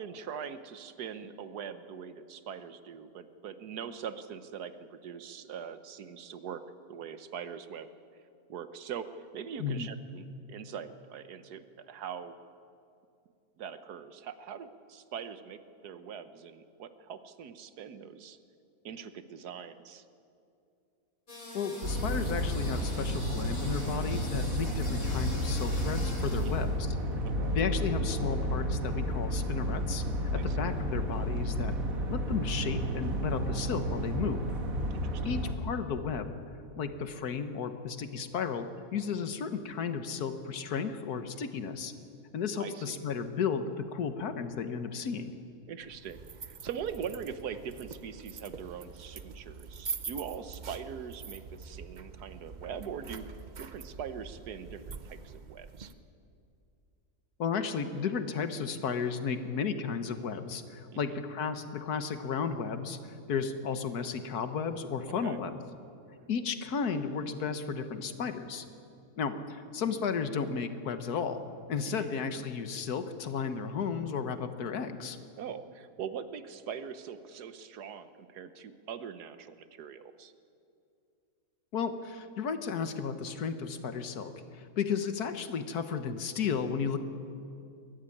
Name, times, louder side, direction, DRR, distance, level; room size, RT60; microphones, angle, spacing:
voice 1, 0.0-6.6 6.9-7.9 8.5-12.3 13.6-18.4 18.8-20.0 26.4-26.7 27.2-27.5 30.3-30.7 34.9-35.3 42.6-43.0 45.7-55.9 60.9-61.2 65.2-65.4 71.9-72.1 75.4-80.3, right 7 dB, 85° right, 11 dB, 1.5 m, -42 dB
sound 1, 21.3-26.7, left 1 dB, 35° left, 3.4 m, -44 dB
voice 2, 21.5-26.9 27.5-30.0 30.3-31.8 32.1-34.4 35.2-36.3 36.8-41.9 42.3-45.3 57.4-65.6 66.3-68.6 69.2-71.4 71.7-75.2 81.7-84.3 84.8-87.0, left 6 dB, 75° left, 9 dB, 1.7 m, -33 dB
sound 2, 21.8-35.5, equal, 60° right, 2.3 m, -31 dB
sound 3, 45.8-55.9, right 5 dB, 40° right, 0.7 m, -44 dB
21.5 x 14.0 x 9.8 m, 2.5 s
omnidirectional pair, 1.6 m